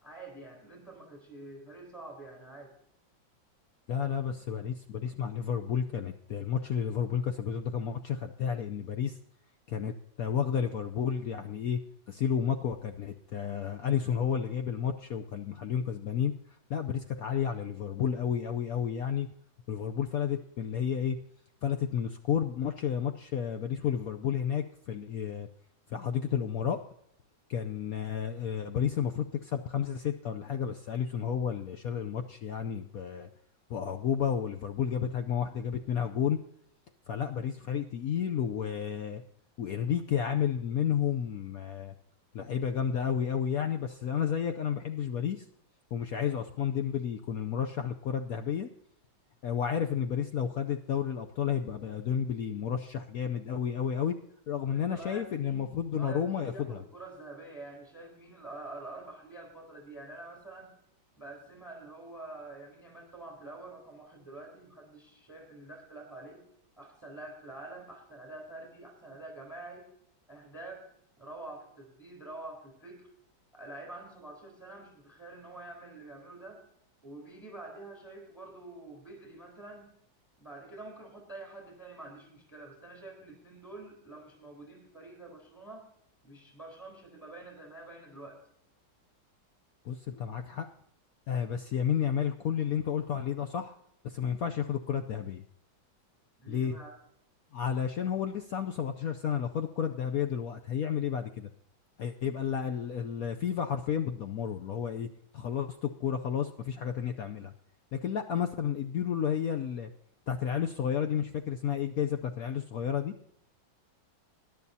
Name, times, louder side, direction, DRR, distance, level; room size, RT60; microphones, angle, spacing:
voice 1, 0.0-2.7 4.0-4.1 54.7-60.8 61.2-66.5 66.8-69.9 70.3-70.9 71.2-73.1 73.5-76.7 77.0-79.9 80.4-85.9 86.2-88.4 96.4-97.0, right 2 dB, 10° left, -1 dB, 3.6 m, -47 dB
voice 2, 3.9-9.2 9.7-9.9 10.2-11.8 12.1-16.3 16.7-19.3 19.7-21.2 21.6-25.5 25.9-26.8 27.5-33.3 33.7-36.4 37.1-39.2 39.6-41.9 42.3-45.5 45.9-48.7 49.4-54.2 54.5-56.8 89.8-90.7 91.3-93.8 94.0-95.4 96.5-96.8 97.5-101.5 102.0-105.1 105.3-107.5 107.9-109.9 110.3-113.1, left 8 dB, 70° left, 6 dB, 0.9 m, -31 dB
20.5 x 10.5 x 2.7 m, 0.71 s
omnidirectional pair, 2.1 m